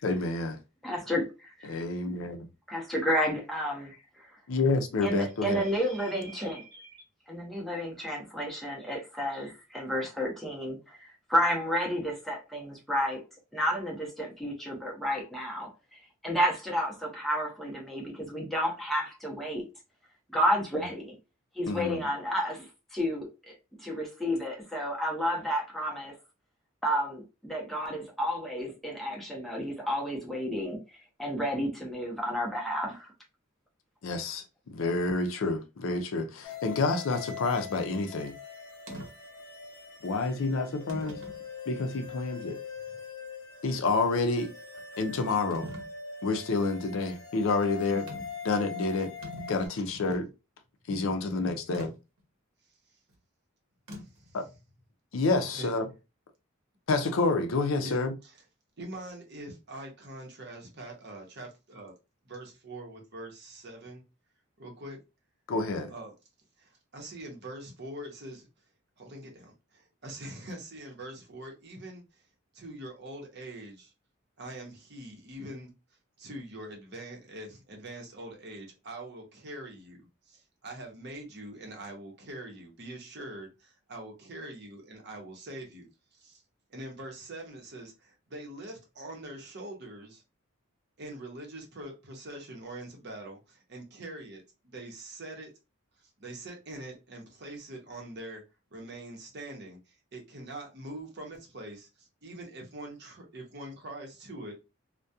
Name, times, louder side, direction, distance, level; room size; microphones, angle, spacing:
voice 1, 0.0-0.6 1.6-2.5 4.5-5.6 21.7-22.0 34.0-38.4 40.0-41.2 41.7-42.6 43.6-44.5 45.0-45.7 46.2-48.1 48.4-49.1 49.5-50.3 50.9-51.9 54.3-54.4 55.1-55.9 56.9-58.1 65.5-65.9, left 3 dB, 75° left, 0.5 m, -29 dB
voice 2, 0.8-1.8 2.7-4.3 5.0-6.6 7.3-13.2 13.5-19.6 20.3-21.1 21.6-26.1 26.8-30.8 31.2-33.1, equal, ahead, 0.6 m, -31 dB
voice 3, 5.6-6.9 54.0-54.4 55.5-55.7 57.8-58.3 58.8-61.9 62.2-64.0 64.6-65.0 65.9-66.1 66.6-68.5 69.0-72.2 72.5-73.9 74.4-75.7 76.2-86.4 86.7-90.2 91.0-95.5 96.2-98.4 98.7-104.6, right 1 dB, 55° right, 0.8 m, -44 dB
sound 1, 36.4-49.7, left 6 dB, 45° left, 0.9 m, -42 dB
sound 2, 38.9-39.1 40.0-40.1 40.9-41.4 42.0-42.1 45.5-45.9 48.1-48.4 48.8-48.9 49.1-50.2 51.7-51.9 53.9-54.3, equal, 85° right, 0.8 m, -43 dB
2.3 x 2.1 x 2.6 m
head